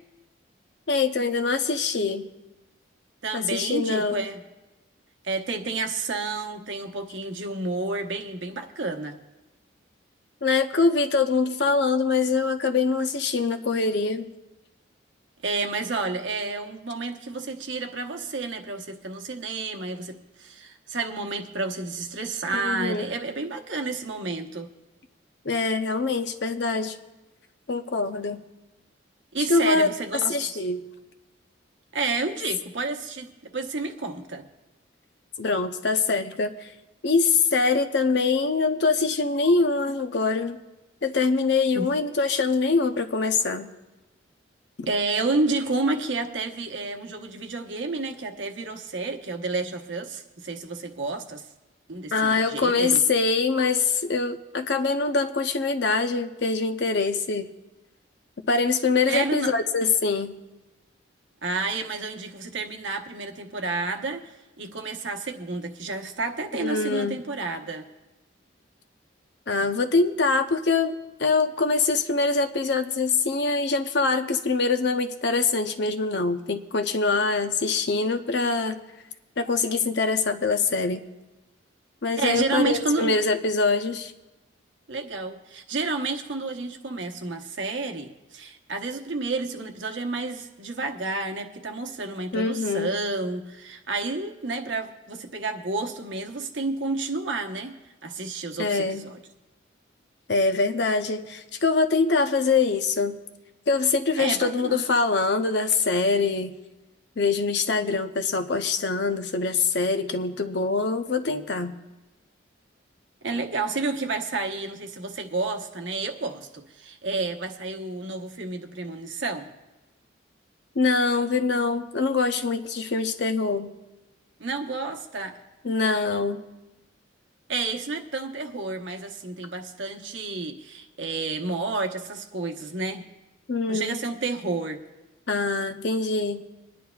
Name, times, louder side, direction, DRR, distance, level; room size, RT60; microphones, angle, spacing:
voice 1, 0.9-2.3 3.3-4.2 10.4-14.3 22.5-23.1 25.4-27.0 27.7-28.4 29.5-29.9 30.3-30.8 35.4-36.7 37.0-40.6 41.0-43.7 52.1-57.5 58.5-60.3 66.6-67.2 69.5-78.8 79.4-81.0 82.0-84.1 92.3-92.9 98.6-99.0 100.3-103.1 103.7-106.5 107.2-111.7 120.8-123.7 125.6-126.4 133.5-134.0 135.3-136.4, left 4 dB, 60° left, 8 dB, 0.6 m, -24 dB
voice 2, 3.2-4.4 5.2-9.2 15.4-24.7 29.3-30.6 31.9-34.4 41.7-41.9 44.9-51.4 51.9-53.0 59.1-59.6 61.4-64.2 64.6-67.9 82.2-83.2 84.9-97.7 98.0-99.2 104.2-104.8 113.2-119.5 124.4-125.4 127.5-133.0 133.7-134.8, right 3 dB, 75° right, 4 dB, 1.0 m, -30 dB
26.0 x 10.0 x 2.3 m, 1.1 s
head